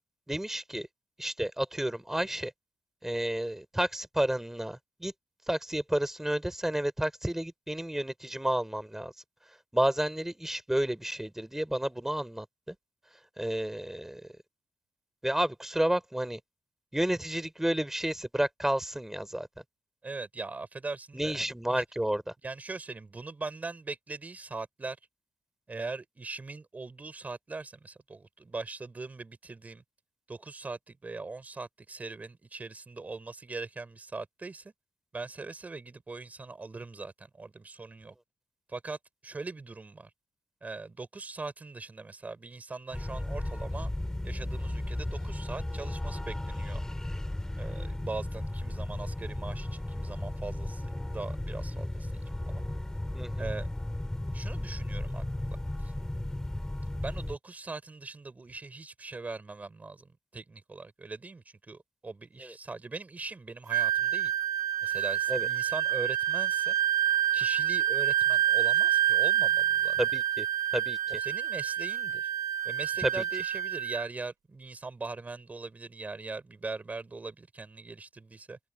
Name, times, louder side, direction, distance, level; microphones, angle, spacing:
voice 1, 0.3-0.9 1.2-2.5 3.0-5.1 5.5-9.1 9.7-12.7 13.4-14.2 15.2-16.4 16.9-19.5 21.1-22.2 53.1-53.5 65.3-65.5 70.0-70.4 70.7-71.0 73.0-73.2, right 1 dB, 5° right, 5.2 m, -31 dB
voice 2, 20.0-21.8 22.4-25.0 25.7-29.8 30.3-34.7 35.1-38.1 38.7-40.1 40.6-43.9 44.2-46.8 47.5-52.6 53.4-53.7 54.3-55.9 57.0-64.3 64.8-66.8 67.3-70.0 71.2-72.3 72.6-78.6, right 3 dB, 25° right, 6.6 m, -41 dB
sound 1, 42.9-57.4, left 1 dB, 10° left, 4.1 m, -35 dB
Wind instrument woodwind instrument, 63.7-74.1, right 11 dB, 80° right, 0.7 m, -27 dB
cardioid pair, 105°, 6 cm